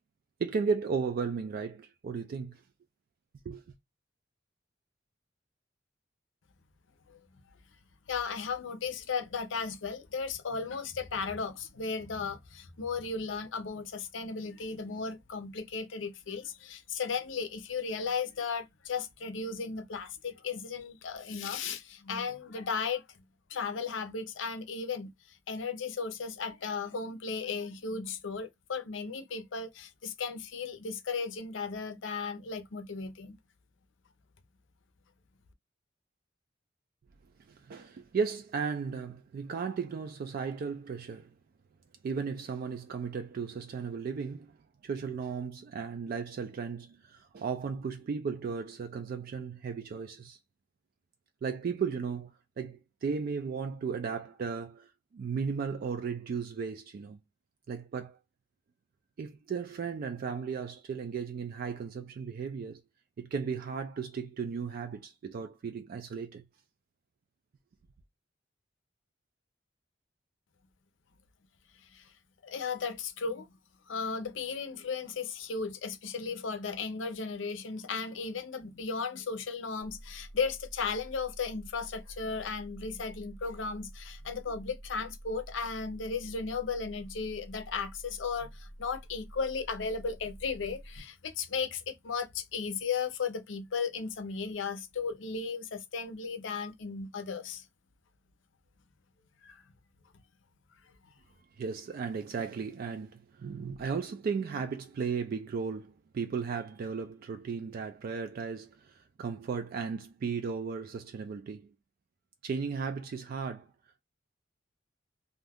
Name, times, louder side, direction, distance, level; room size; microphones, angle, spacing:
voice 1, 0.4-2.6 3.5-3.6 37.5-41.3 42.0-44.5 44.8-50.4 51.4-52.3 52.6-57.2 57.7-58.2 59.2-62.8 63.2-66.4 101.6-111.7 112.4-113.7, right 5 dB, 50° right, 0.3 m, -35 dB
voice 2, 8.1-23.0 23.5-25.1 25.5-33.4 71.9-72.0 72.4-73.5 73.9-97.6 99.4-99.6, left 5 dB, 85° left, 0.6 m, -35 dB
sound 1, 79.8-91.0, right 1 dB, 80° right, 0.9 m, -49 dB
2.6 x 2.3 x 3.4 m
head